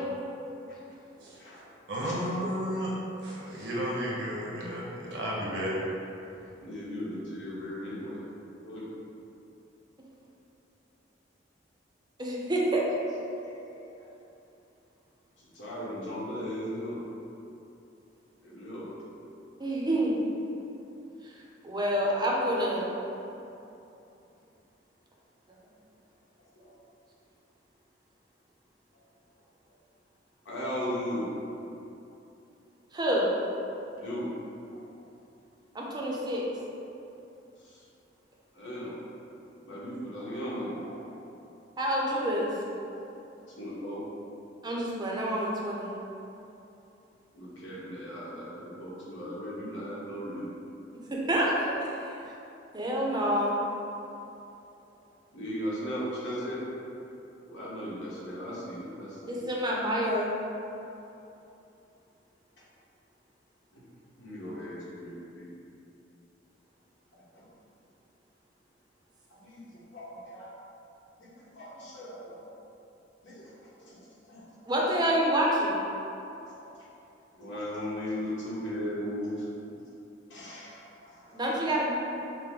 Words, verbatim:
Uh, you don't think uh, I'll be better. Yeah, you're a potato bear anyway. What? She tired and jumped her ass in there and left. Well, I'm gonna. How old are you? Who? You. I'm twenty-six. Damn. Baby, you feel like young. How old you is? twenty-four. I'm just playing. I'm only twenty. Little cat in the eye like twenty-four too. Like, baby, you not having no real. Hell no. You got Snap? What you got Snap? Well, I know you got Snap. I see it. I see it. It's in my bio. You don't ask too many people. What the hell are you watching? One of these little two-head movies. Don't you got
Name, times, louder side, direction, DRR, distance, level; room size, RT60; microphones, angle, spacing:
voice 1, 1.2-1.7 2.0-2.5 3.6-3.8 6.6-8.2 8.6-8.8 13.4-14.1 15.4-17.0 18.4-18.9 26.6-26.7 30.4-31.3 34.0-34.8 37.6-37.8 38.5-38.9 39.6-41.2 43.5-44.1 47.3-50.5 55.3-56.6 57.4-59.4 63.7-63.8 64.2-65.5 67.1-67.5 69.3-70.6 71.2-72.5 73.2-74.4 76.6-76.7 77.4-79.5 80.3-81.4, equal, 85° left, -8 dB, 1.2 m, -38 dB
voice 2, 1.9-2.9 3.2-5.7, equal, 75° right, -5 dB, 1.0 m, -33 dB
voice 3, 12.2-12.8 19.6-20.1 21.6-22.9 32.9-33.3 35.7-36.4 41.8-42.5 44.6-45.9 51.1-51.9 52.7-53.5 59.3-60.3 74.7-75.8 81.3-81.9, right 1 dB, 25° right, -3 dB, 0.6 m, -27 dB
5.7 x 2.1 x 3.6 m, 2.8 s
head